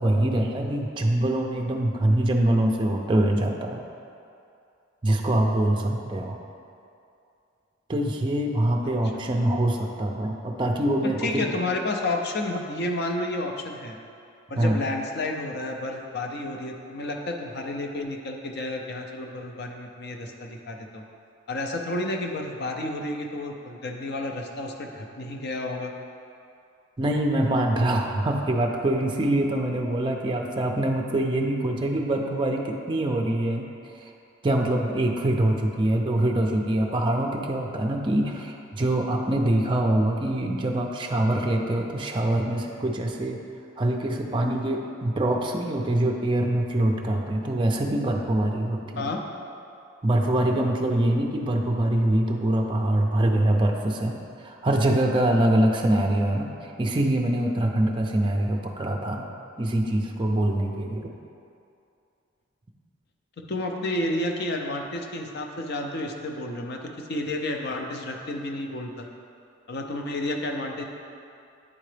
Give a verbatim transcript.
वही रहता है कि जंगलों में एकदम घनी जंगलों से होते हुए जाता है, जिसको आप बोल सकते हो। तो ये वहाँ पे अच्छा। ऑप्शन हो सकता था, और ताकि वो तो मेरे को ठीक है, फिर। तुम्हारे पास ऑप्शन, ये मान लो ये ऑप्शन है, पर जब हाँ। लैंडस्लाइड हो रहा है, बर्फबारी हो रही है, तो तुम्हें लगता है तुम्हारे लिए कोई निकल के जाएगा कि हाँ चलो बर्फबारी में तुम्हें ये रास्ता दिखा देता हूँ? और ऐसा थोड़ी ना कि बर्फबारी हो रही होगी तो वो गड्डी वाला रास्ता उस पर ढक नहीं गया होगा। नहीं, मैं मान रहा हूँ आपकी बात को, इसीलिए तो मैंने बोला कि आपसे, आपने मुझसे ये नहीं पूछा कि बर्फबारी कितनी हो रही है। क्या मतलब एक फीट हो चुकी है, दो फीट हो चुकी है? पहाड़ों पे क्या होता है ना कि जो आपने देखा होगा कि जब आप शावर लेते हो तो शावर में से कुछ ऐसे हल्के से पानी के ड्रॉप्स नहीं होते जो एयर में फ्लोट करते हैं, तो वैसे भी बर्फबारी होती है। हाँ। बर्फबारी का मतलब ये नहीं कि बर्फबारी हुई तो पूरा पहाड़ भर गया बर्फ से। हर जगह का अलग अलग सिनेरियो है, इसीलिए मैंने उत्तराखंड का सिनेरियो पकड़ा था इसी चीज़ को बोलने के लिए। तो तुम अपने एरिया की एडवांटेज के हिसाब से जानते हो इसलिए बोल रहे हो, मैं तो किसी एरिया के एडवांटेज रख के भी नहीं बोलता। अगर तुम एरिया के एडवांटेज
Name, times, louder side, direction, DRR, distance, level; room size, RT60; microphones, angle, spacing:
voice 1, 0.0-3.8 5.0-6.4 7.9-11.5 14.6-14.8 27.0-33.7 34.0-34.1 34.4-43.4 43.8-49.1 50.0-59.3 59.6-61.1, right 1 dB, 25° right, 1 dB, 0.4 m, -24 dB
voice 2, 11.0-14.0 14.5-21.0 21.5-25.9 49.0-49.2 63.5-66.8 67.1-69.1 69.7-70.8, left 2 dB, 55° left, 2 dB, 0.5 m, -31 dB
8.6 x 3.7 x 3.3 m, 2.5 s
head